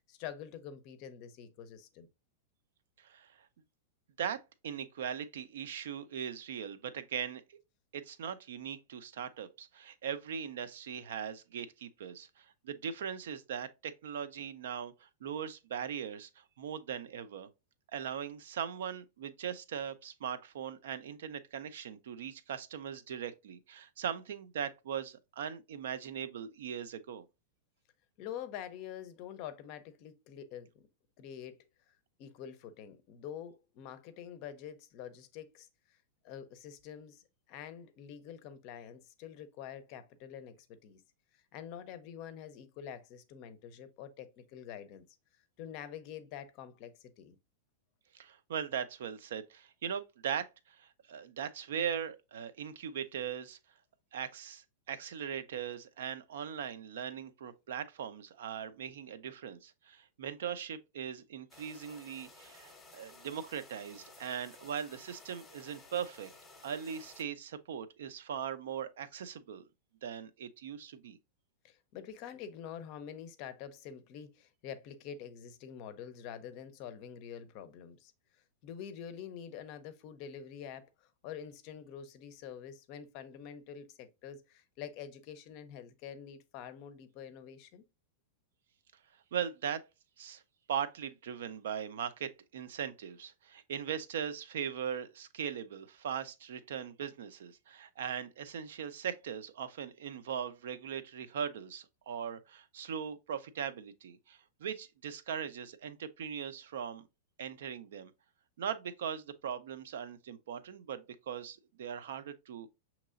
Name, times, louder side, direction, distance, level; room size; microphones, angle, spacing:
voice 1, 0.1-2.1 28.2-30.9 31.2-31.6 32.2-35.7 36.2-41.0 41.3-45.0 45.6-47.4 71.6-78.1 78.6-87.8, left 8 dB, 35° left, 0.6 m, -46 dB
voice 2, 3.0-3.5 4.2-7.6 7.9-17.5 17.9-27.2 48.1-53.6 54.1-66.3 66.6-69.6 70.0-71.2 89.3-89.8 90.2-90.4 90.7-107.0 107.4-108.1 108.6-112.7, right 8 dB, 70° right, 0.6 m, -40 dB
sound 1, 61.5-67.2, left 3 dB, 10° left, 0.8 m, -56 dB
6.5 x 3.0 x 2.5 m
supercardioid pair, 170°, 0 cm